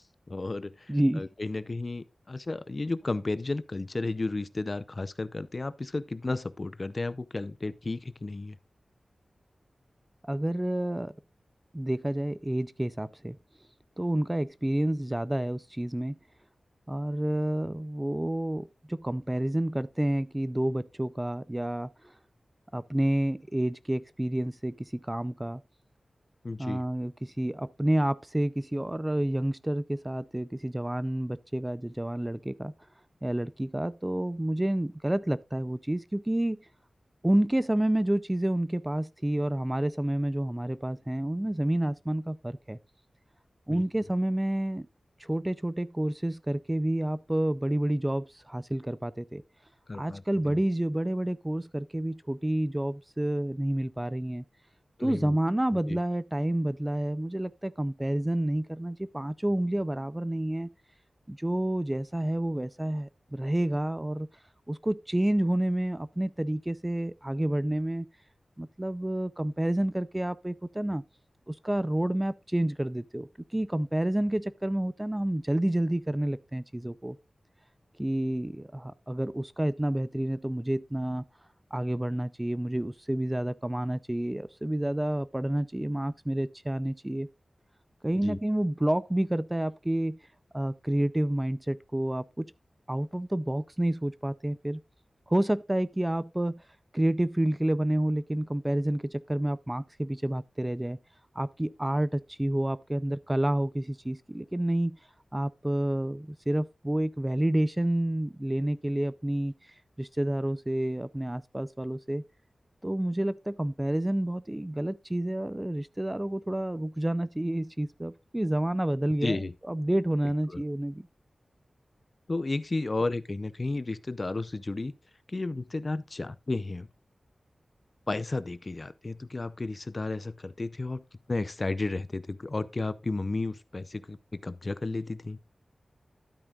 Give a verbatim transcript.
और अ, जी। कहीं न कहीं अच्छा ये जो कंपैरिज़न कल्चर है जो रिश्तेदार ख़ासकर करते हैं, आप इसका कितना सपोर्ट करते हैं? आपको क्या लगता है ठीक है कि नहीं है? अगर देखा जाए ऐज के हिसाब से, तो उनका एक्सपीरियंस ज़्यादा है उस चीज़ में और वो जो कंपैरिज़न करते हैं कि दो बच्चों का या अपने ऐज के एक्सपीरियंस से किसी काम का अ, जी। किसी अपने आप से किसी और यंगस्टर के साथ किसी जवान बच्चे का ज जवान लड़के का या लड़की का, तो मुझे गलत लगता है वो चीज़ क्योंकि उनके समय में जो चीज़ें उनके पास थी और हमारे समय में जो हमारे पास हैं, उनमें ज़मीन-आसमान का फ़र्क है। उनके बिल्कुल। समय में छोटे-छोटे कोर्सेज़ करके भी आप बड़ी-बड़ी जॉब्स हासिल कर पाते थे। कर आजकल पाते थे। बड़ी जो बड़े-बड़े कोर्स करके भी छोटी जॉब्स नहीं मिल पा रही हैं। तो नहीं मिल ज़माना पाती। जी। बदला है, टाइम बदला है, मुझे लगता है कंपैरिज़न नहीं करना चाहिए, पाँचों उँगलियाँ बराबर नहीं हैं। जो जैसा है वो वैसा है रहेगा और उसको चेंज होने में, अपने तरीके से आगे बढ़ने में मतलब कंपैरिज़न करके आप एक होता है ना, उसका रोड मैप चेंज कर देते हो। क्योंकि कंपैरिज़न के चक्कर में होता है ना, हम जल्दी-जल्दी करने लगते हैं चीज़ों को कि ह अगर उसका इतना बेहतरीन है तो मुझे इतना आगे बढ़ना चाहिए, मुझे उससे भी ज़्यादा कमाना चाहिए, उससे भी ज़्यादा पढ़ना चाहिए, मार्क्स मेरे अच्छे आने चाहिए। कहीं न जी। कहीं वो ब्लॉक भी करता है आपके अ, क्रिएटिव माइंडसेट को, आप कुछ आउट ऑफ द बॉक्स नहीं सोच पाते हैं फिर। हो सकता है कि आप क्रिएटिव फ़ील्ड के लिए बने हो लेकिन कंपैरिज़न के चक्कर में आप मार्क्स के पीछे भागते रह जाएँ। आपकी आर्ट अच्छी हो, आपके अंदर कला हो किसी चीज़ की, लेकिन नहीं आप सिर्फ़ वो एक वैलिडेशन लेने के लिए अपनी रिश्तेदारों से, अपने आस-पास वालों से, तो मुझे लगता है कंपैरिज़न बहुत ही गलत चीज़ है और रिश्तेदारों को थोड़ा रुक जाना चाहिए इस चीज़ पे अब क्योंकि ज़माना बदल गया है, जी, अपडेट होना आना बिल्कुल। चाहिए उन्हें भी। तो एक चीज़ और है कहीं न कहीं रिश्तेदारों से जुड़ी कि जब रिश्तेदार जाते हैं, पैसा दे के जाते हैं, तो क्या आपके रिश्तेदार ऐसा करते थे और कितना एक्साइटेड रहते थे? और क्या आपकी मम्मी उस पैसे क पे कब्ज़ा कर लेती थी?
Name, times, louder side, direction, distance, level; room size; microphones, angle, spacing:
voice 1, 0.3-8.6 26.4-26.8 43.7-43.8 49.9-50.6 55.0-55.4 55.7-56.0 88.2-88.4 119.2-119.5 120.5-120.6 122.3-124.9 125.3-126.9 128.1-135.4, left 2 dB, 40° left, 0.6 m, -33 dB
voice 2, 0.9-1.3 10.2-11.1 11.7-13.4 14.0-16.1 16.9-22.1 22.7-25.6 26.6-32.7 33.2-36.6 37.2-42.8 43.7-44.9 45.2-49.4 49.9-54.4 55.0-60.7 61.3-64.3 64.7-68.1 68.6-71.0 71.5-77.2 78.0-81.2 81.7-87.3 88.0-90.2 90.5-92.5 92.9-94.8 95.3-96.6 96.9-101.0 101.3-105.0 105.3-109.5 110.0-112.2 112.8-121.1, right 1 dB, 15° right, 0.5 m, -29 dB
12.5 x 8.7 x 2.4 m
wide cardioid pair, 85°, 0 cm